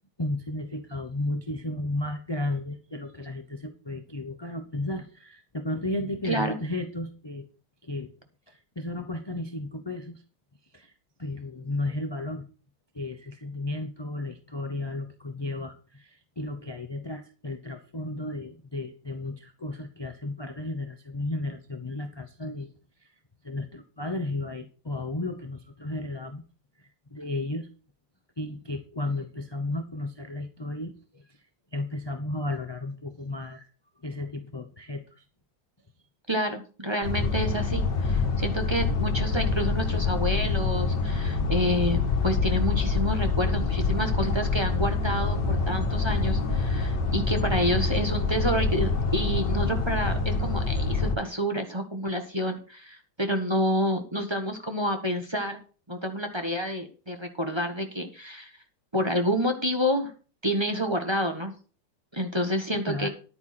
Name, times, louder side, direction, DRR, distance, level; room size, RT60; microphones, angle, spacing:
voice 1, 0.2-7.5 7.8-8.1 8.5-10.2 10.7-10.9 11.2-12.5 12.9-22.7 23.0-23.1 23.4-26.4 26.8-27.7 28.4-31.4 31.7-33.7 34.0-35.2 62.7-63.1, left 2 dB, 20° left, 6 dB, 0.7 m, -34 dB
voice 2, 6.2-6.5 36.3-55.6 55.9-58.5 58.9-60.1 60.4-61.5 62.1-63.1, equal, 15° right, 5 dB, 1.2 m, -29 dB
sound 1, 37.0-51.2, left 4 dB, 70° left, 2.2 m, -26 dB
10.5 x 9.1 x 4.4 m, 0.37 s
omnidirectional pair, 2.0 m